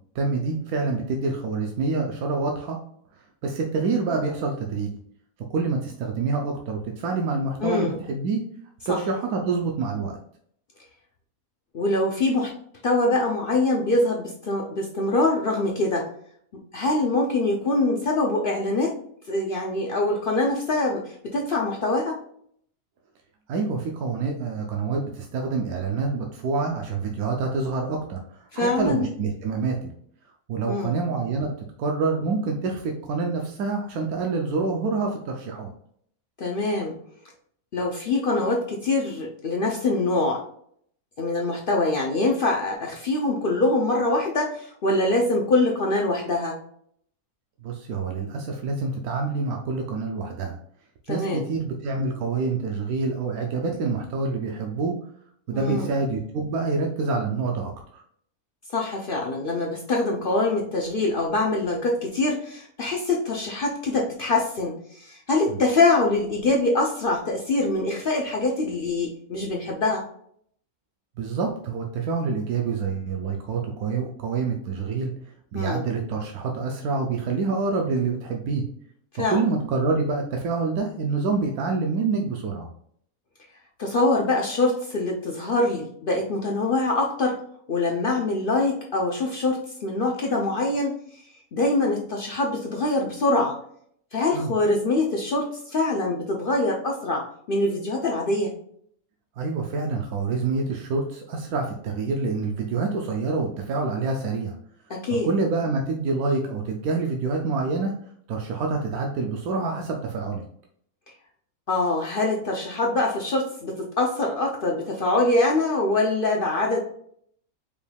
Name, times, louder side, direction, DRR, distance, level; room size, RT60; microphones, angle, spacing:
voice 1, 0.1-2.8 3.4-4.9 5.5-8.4 8.9-10.2 23.5-29.9 30.5-31.5 31.8-35.7 47.6-50.6 51.1-55.0 55.5-58.0 65.5-65.6 71.2-75.1 75.5-78.6 79.3-82.7 94.3-94.5 99.4-104.6 105.1-107.9 108.3-110.4, right 4 dB, 85° right, 2 dB, 1.1 m, -27 dB
voice 2, 7.6-8.0 8.9-9.0 11.7-12.5 12.8-16.1 16.5-19.0 19.3-22.2 28.5-29.1 30.7-31.0 36.4-37.0 37.7-40.4 41.2-46.6 51.1-51.4 55.5-56.0 58.7-70.0 75.5-75.8 79.1-79.4 83.8-87.4 87.7-91.0 91.5-93.6 94.1-98.5 104.9-105.3 111.7-116.8, left 2 dB, 55° left, 0 dB, 0.6 m, -24 dB
5.1 x 3.4 x 2.3 m, 0.65 s
omnidirectional pair, 1.5 m